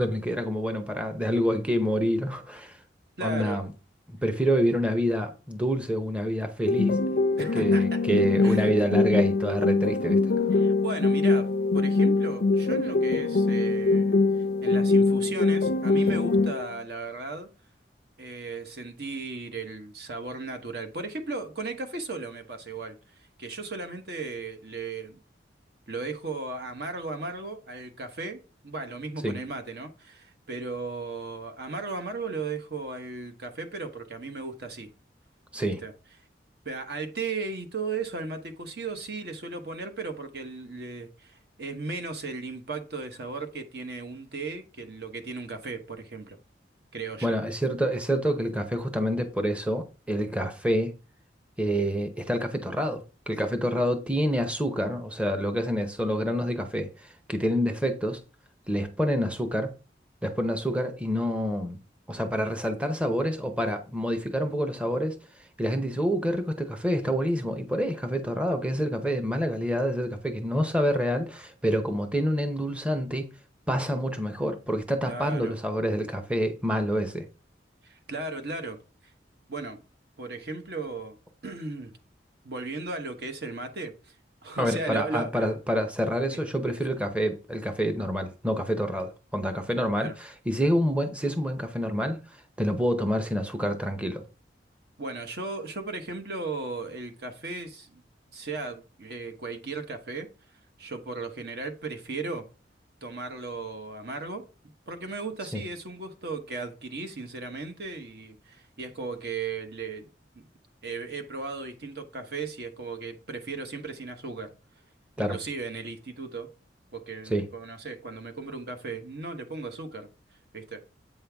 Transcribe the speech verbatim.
que era como, bueno, para, de algo hay que morir. Claro. Onda, prefiero vivir una vida dulce o una vida feliz que, que una vida larga y toda re triste, ¿viste? Bueno, mira, por ejemplo, yo en lo que es eh, en las infusiones, a mí me gusta, la verdad, eh, sentir el sabor natural. Por ejemplo, con el café solo me pasa igual, que yo solamente le lo dejo amargo, amargo al café. Bueno, lo mismo con el Sí, mate, ¿no? Pero amargo, amargo lo dejo al café, pero porque a mí me gusta así, sí. ¿viste? Pero al té y todo eso, al mate cocido sí le suelo poner, pero porque le- es menos el impacto de sabor que tiene un té que lo que tiene un café, por ejemplo, creo yo. Bueno, es cierto, es cierto que el café, justamente por eso, el café, eh, está el café torrado, que el café torrado tiene azúcar, o sea, lo que hacen es, son los granos de café que tienen defectos, les ponen azúcar, les ponen azúcar y no, o sea, para resaltar sabores o para modificar un poco los sabores, y la gente dice, uh, qué rico este café, está buenísimo, y por ahí es café torrado, que es el café de mala calidad, es el café que no sabe real, pero como tiene un endulzante, pasa mucho mejor, porque está tapando los Claro, sabores del café malo ese. claro, claro. Bueno, por ejemplo, volviendo a lo que es el mate, A o ver, sea, para, lo, a- lo- para, para cerrar eso, yo prefiero el café, el café normal, no café torrado. Onda, café normal. claro. Y si es un buen, si es un buen café normal, te lo puedo tomar sin azúcar tranquilo. Bueno, yo, yo por ejemplo, el café, s- sea eh, cualquier café, yo por lo general prefiero tomarlo amargo, porque me gusta así, Sí, es un gusto que adquirí sinceramente y, y es como que le, he, he probado distintos cafés y es como que prefiero siempre sin azúcar, claro, inclusive en el instituto, porque, sí. conoces, cuando me compro un café no le pongo azúcar, ¿viste?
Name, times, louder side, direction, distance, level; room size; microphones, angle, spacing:
voice 1, 0.0-2.8 3.2-3.7 4.1-7.0 7.5-10.2 29.2-29.4 35.5-35.8 47.2-50.9 51.6-58.2 58.7-59.7 60.2-61.8 62.1-73.3 73.7-77.3 84.6-94.2 105.5-105.6 115.2-115.4 117.3-117.4, equal, 5° right, 0.7 m, -27 dB
voice 2, 3.2-3.6 7.4-8.0 8.4-8.8 10.5-17.5 18.2-25.2 25.9-34.9 35.6-35.9 36.6-46.4 46.9-47.4 75.1-75.6 77.8-78.8 79.5-79.8 80.2-81.2 81.4-81.9 82.4-84.1 84.4-85.3 86.3-86.4 90.0-90.1 95.0-98.0 98.3-100.3 100.8-102.5 103.0-104.4 104.9-110.1 110.3-110.5 110.8-114.5 115.2-116.5 116.9-120.1 120.5-120.9, right 3 dB, 60° right, 1.2 m, -36 dB
sound 1, 6.7-16.7, left 3 dB, 55° left, 0.5 m, -23 dB
8.3 x 5.5 x 3.4 m
head